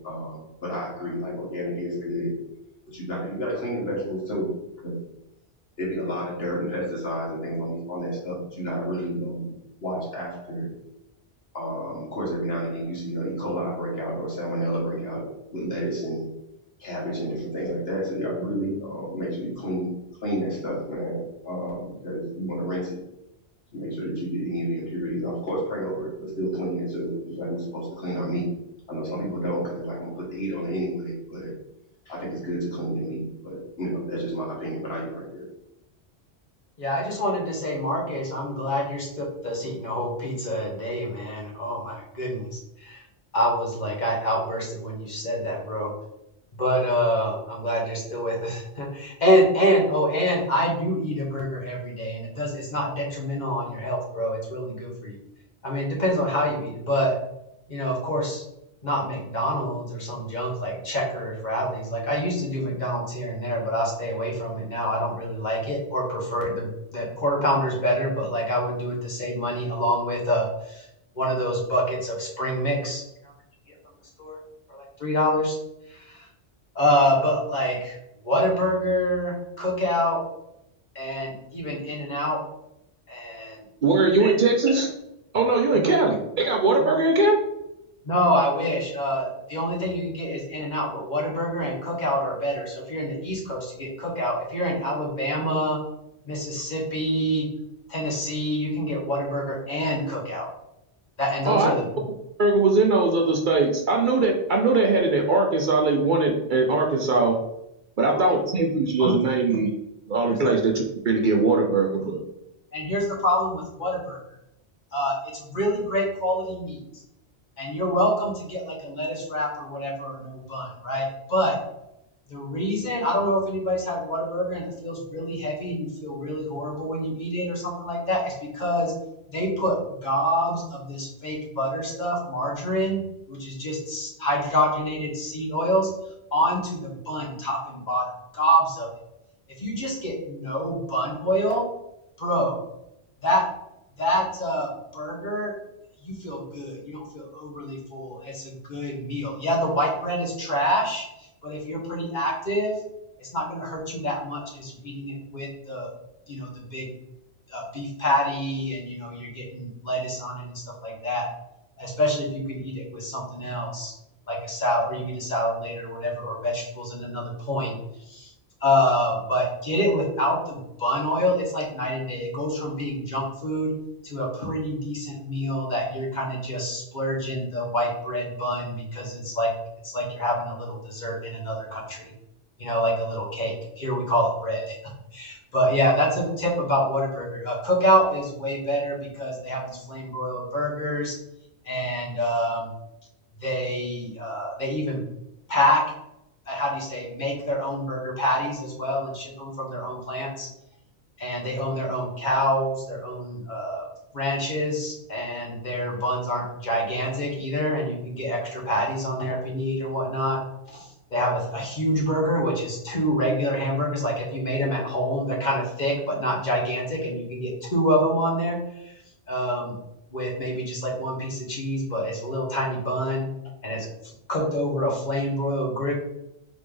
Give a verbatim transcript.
Um, but I agree, like organic is good, but you got you got to clean the vegetables too, because there be a lot of dirt and pesticides and things on these on that stuff. But you got to really, you know, watch after. Um, of course, every now and then you see, you know, E. coli breakout or salmonella breakout with lettuce and cabbage and different things like that. So you got to really uh, make sure you clean clean that stuff, man, um, because you want to rinse it to make sure that you get any of the impurities. Of course, pray over it, but still clean it. So just like we're supposed to clean our meat. I know some people don't because they're like, I'm gonna put the heat on it anyway, but I think it's good to clean the meat. But you know, that's just my opinion, but I get right there. Yeah, I just wanted to say, Marcus, I'm glad you're still us eating a whole pizza a day, man. Oh my goodness. I was like, I outbursted when you said that, bro. But uh, I'm glad you're still with us. and and oh, and I do eat a burger every day, and it does. It's not detrimental on your health, bro. It's really good for you. I mean, it depends on how you eat it, but you know, of course, not McDonald's or some junk like Checkers, Rallies. Like I used to do McDonald's here and there, but I stay away from it now. I don't really like it or prefer it. The, the quarter pounder is better, but like I would do it to save money along with uh, one of those buckets of spring mix. You know, that you get from the store for like three dollars. Uh, but like Whataburger, Cookout, and even In-N-Out. And where are you in Texas? Oh no, you in Cali. They got Whataburger in Cali? No, I wish. Uh, the only thing you can get is In-N-Out, but Whataburger and Cookout are better. So if you're in the East Coast, you get Cookout. If you're in Alabama, Mississippi, Tennessee, you can get Whataburger and Cookout. That and those oh, are the Whataburger was in those other states. I knew that. I knew they had it in Arkansas. They wanted in Arkansas, but I thought Texas was mainly the only place that you could really get Whataburger. But and here's the problem with Whataburger. Uh, it's really great quality meat. And you're welcome to get like a lettuce wrap or whatever, or no bun, right? But the reason, I don't know if anybody's had Whataburger and it feels really heavy and you feel really horrible when you eat it or something like that, is because they put gobs of this fake butter stuff, margarine, which is just hydrogenated seed oils, onto the bun top and bottom, gobs of it. If you just get no bun oil, bro, that, that uh, burger, you feel good. You don't feel overly full. It's a good meal. Yeah, the white bread is trash, but if you're pretty active, it's not going to hurt you that much as you're eating it with the, you know, the big uh, beef patty, and you know you're getting lettuce on it and stuff like that. Especially if you can eat it with something else, like a salad, or you get a salad later, or whatever, or vegetables at another point. Uh, but get it without the bun oil. It's like night and day. It goes from being junk food to a pretty decent meal that you're kind of just splurging the white bread bun because it's like it's like you're having a little dessert in another country. You know, like a little cake. Here we call it bread. But yeah, that's a tip about Whataburger. Uh, Cookout is way better because they have these flame broiled burgers, and um, they uh, they even pack. How do you say, make their own burger patties as well and ship them from their own plants. And they own their own cows, their own uh, ranches, and their buns aren't gigantic either, and you can get extra patties on there if you need or whatnot. They have a, a huge burger, which is two regular hamburgers. Like if you made them at home, they're kind of thick but not gigantic, and you can get two of them on there um, with maybe just like one piece of cheese, but it's a little tiny bun, and it's cooked over a flame broiled grill.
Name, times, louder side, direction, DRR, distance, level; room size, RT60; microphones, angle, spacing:
voice 1, 0.0-2.4 2.9-5.0 5.8-9.5 9.8-10.8 11.5-16.3 16.8-23.1 23.7-28.5 28.9-31.5 32.1-35.5 108.1-108.4 109.0-109.1, equal, 65° left, -5 dB, 1.8 m, -30 dB
voice 2, 36.8-43.0 43.3-45.9 46.5-55.2 55.6-57.1 57.7-58.4 58.8-70.9 71.1-73.0 74.2-74.4 74.7-75.6 75.9-76.3 76.7-78.0 78.2-80.2 80.9-82.4 83.1-83.7 85.7-85.9 86.8-86.9 88.0-95.8 96.2-97.4 97.9-100.5 101.2-101.9 110.2-110.4 112.7-114.2 114.9-116.8 117.6-121.5 122.3-128.9 129.3-129.8 130.0-133.0 133.3-135.9 136.3-138.0 138.3-138.9 139.6-141.6 142.2-142.6 143.2-143.4 144.0-145.5 146.0-151.0 151.4-152.7 153.2-155.9 156.3-156.9 157.5-161.3 161.8-163.9 164.3-167.7 168.1-168.3 168.6-173.7 174.0-179.5 179.8-182.1 182.6-184.8 185.1-191.1 191.6-192.7 193.4-195.0 195.5-195.8 196.5-200.5 201.2-203.9 204.1-210.4 210.7-218.6 218.8-218.9 219.3-219.8 220.1-223.3 223.6-225.9, equal, 45° left, -2 dB, 1.3 m, -26 dB
voice 3, 83.8-84.9 85.3-87.3 101.4-101.7 102.4-107.4 108.0-109.7 110.1-112.2, right 3 dB, 55° right, 1 dB, 0.7 m, -21 dB
3.9 x 3.6 x 3.4 m, 0.84 s
omnidirectional pair, 1.1 m